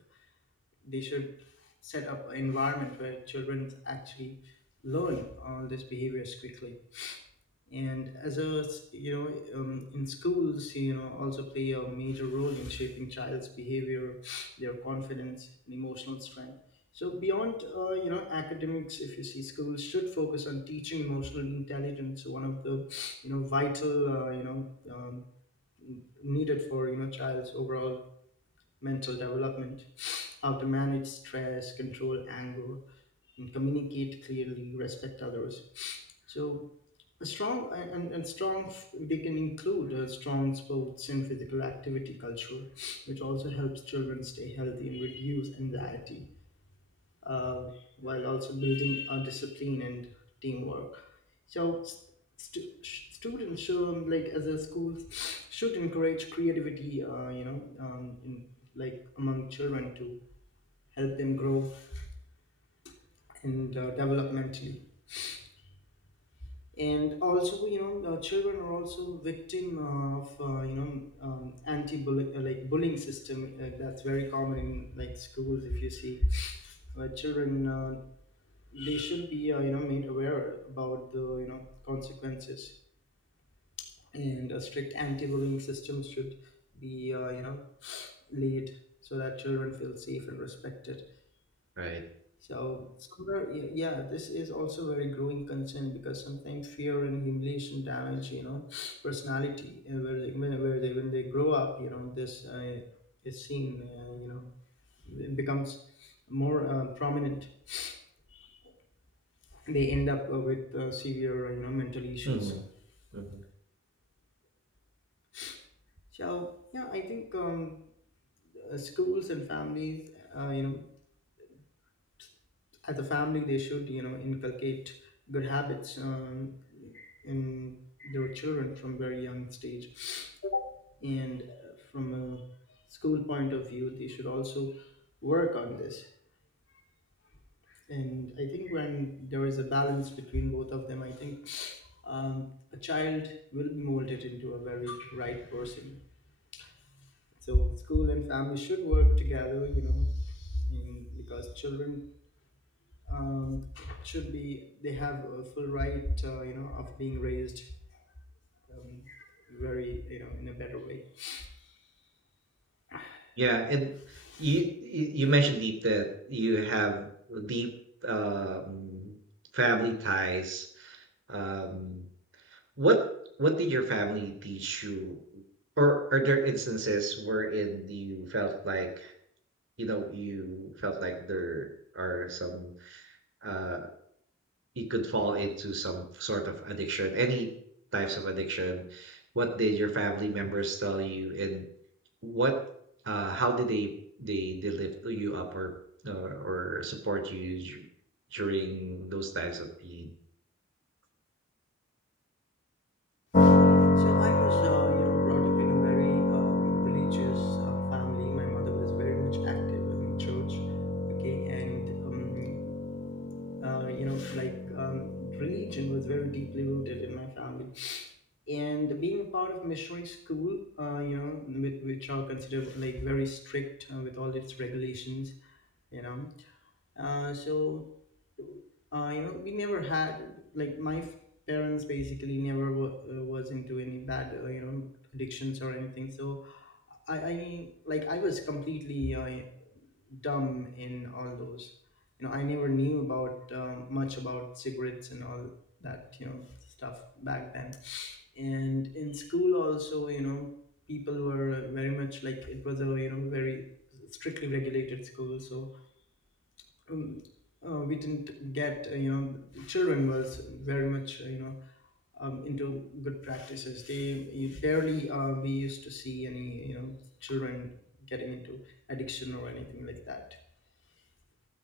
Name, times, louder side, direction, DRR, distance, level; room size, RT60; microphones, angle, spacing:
voice 1, 0.8-1.3 1.8-4.5 4.8-7.2 7.7-16.5 16.9-25.2 25.8-28.0 28.8-32.8 33.3-36.6 37.2-46.2 47.2-50.1 50.4-51.1 51.5-52.0 52.4-58.4 58.7-60.2 61.0-62.1 62.8-62.9 63.3-64.8 65.1-65.4 66.8-78.0 78.7-82.7 83.8-86.3 86.7-88.8 89.0-91.0 92.5-92.9 93.2-102.8 103.2-104.5 105.0-108.0 108.3-108.7 109.5-112.5 115.3-115.6 116.1-117.8 118.5-120.8 121.5-121.6 122.2-122.3 122.8-130.7 131.0-132.4 132.7-134.9 135.2-136.1 137.9-142.5 142.8-146.0 146.5-146.7 147.4-152.0 153.1-157.7 158.7-161.7 162.9-163.3 164.2-164.5 203.3-210.6 211.2-212.7 213.6-218.1 218.5-225.6 225.9-226.5 226.9-227.9 228.4-228.6 228.9-231.1 231.5-239.5 239.7-241.7 242.2-245.5 245.8-246.5 246.8-250.5 250.9-253.6 253.9-255.7 256.9-257.2 257.6-261.6 262.1-266.9 267.2-267.7 268.1-268.6 268.9-270.2, left 1 dB, 70° left, 2 dB, 3.2 m, -34 dB
voice 2, 112.2-112.6 113.1-113.4 163.4-163.9 164.4-167.7 168.0-169.1 169.5-172.1 172.5-173.0 173.4-175.4 175.8-179.1 179.8-181.7 181.9-183.0 183.4-183.9 184.7-187.5 187.9-191.7 192.2-192.6 193.0-193.9 194.2-195.7 196.0-197.9 198.3-200.1, right 2 dB, 75° right, 6 dB, 3.4 m, -30 dB
sound 1, 203.3-217.2, left 2 dB, 40° left, 0.9 m, -27 dB
15.5 x 14.5 x 5.1 m, 0.67 s
head